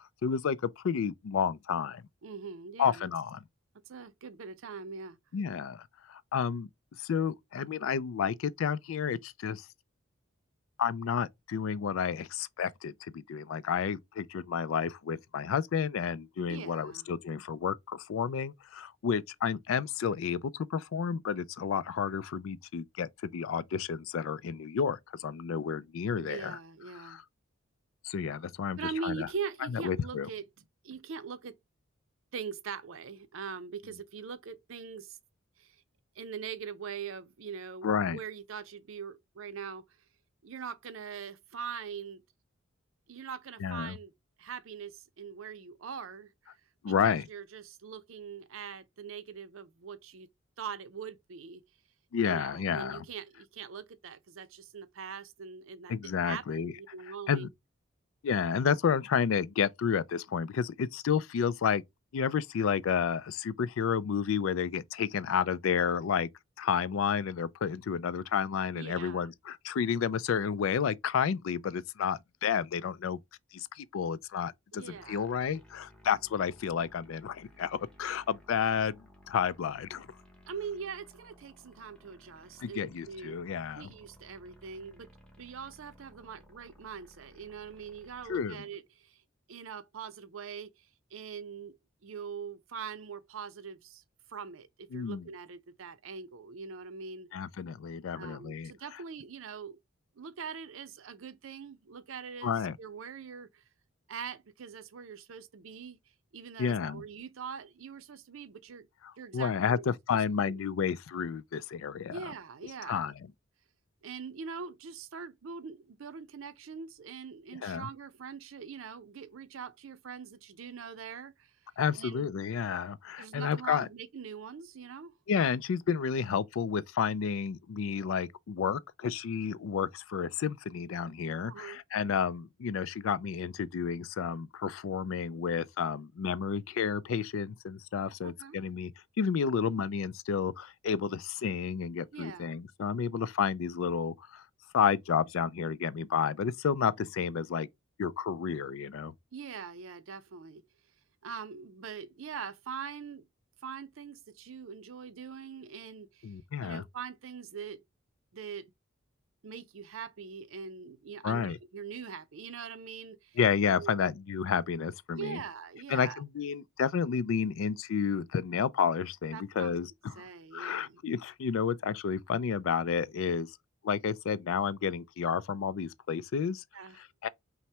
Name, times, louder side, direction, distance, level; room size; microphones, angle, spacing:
voice 1, 0.2-2.0 2.8-3.4 5.3-6.7 7.0-9.7 10.8-26.6 26.9-27.2 28.0-29.3 29.7-30.3 37.8-38.2 43.6-44.0 46.8-47.3 52.1-53.0 55.9-56.7 57.3-57.5 58.2-61.8 62.1-66.3 66.6-73.2 73.5-80.1 82.6-83.9 88.3-88.6 94.9-95.3 97.3-98.7 102.4-102.8 106.6-107.0 109.0-112.3 112.9-113.1 117.6-117.9 121.8-123.9 125.3-138.9 139.2-144.4 144.7-147.7 148.0-149.1 156.2-156.8 161.2-161.6 163.4-165.4 165.9-169.9 170.2-170.3 170.5-173.5 173.8-176.6 177.0-177.3, left 7 dB, 80° left, 0.4 m, -31 dB
voice 2, 2.2-3.1 3.9-5.2 16.5-17.1 26.2-27.2 28.8-30.4 30.8-31.6 32.3-35.2 35.6-35.8 36.2-39.8 40.4-42.2 43.1-44.1 44.4-46.5 46.9-50.3 50.6-51.6 52.2-57.5 68.7-69.3 74.7-75.3 80.5-83.4 83.7-85.1 85.4-89.2 89.5-91.8 92.0-94.0 94.3-97.3 98.2-99.8 100.2-103.6 104.1-106.0 106.3-108.9 109.2-109.9 110.4-110.5 112.1-113.1 114.0-121.5 121.9-122.3 123.2-125.1 131.5-131.8 138.2-138.6 142.1-142.5 149.3-150.6 151.2-153.3 153.6-156.3 156.6-157.8 158.3-158.7 159.4-163.4 163.8-164.1 165.2-166.2 169.3-169.8 170.2-171.0 176.7-177.0, right 6 dB, 80° right, 0.5 m, -42 dB
sound 1, 74.9-88.5, equal, 5° left, 1.1 m, -58 dB
5.5 x 2.1 x 3.3 m
head